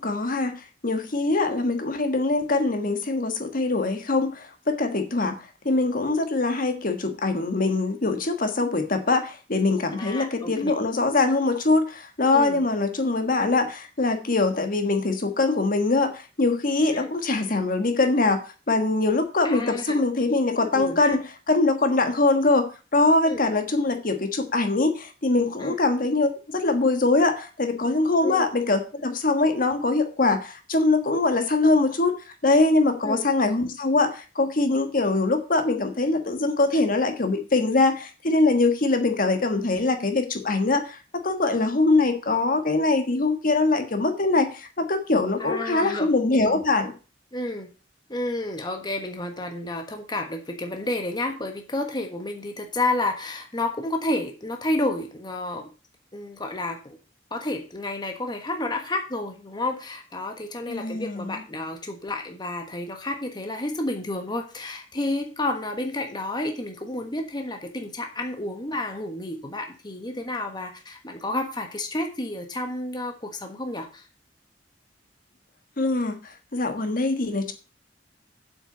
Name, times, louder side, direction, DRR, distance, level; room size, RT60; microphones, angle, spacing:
voice 1, 0.0-5.4 5.6-18.4 18.7-32.1 32.4-46.9 60.7-61.4 75.8-77.5, left 3 dB, 50° left, 7 dB, 1.4 m, -23 dB
voice 2, 10.0-10.7 12.3-12.6 16.9-17.1 19.4-20.3 20.6-21.2 23.2-23.4 25.6-25.8 28.2-28.5 33.0-33.2 45.4-46.5 47.3-47.7 48.1-55.7 56.1-57.0 57.3-74.1, left 2 dB, 25° left, 4 dB, 1.3 m, -30 dB
7.9 x 6.1 x 6.7 m, 0.34 s
head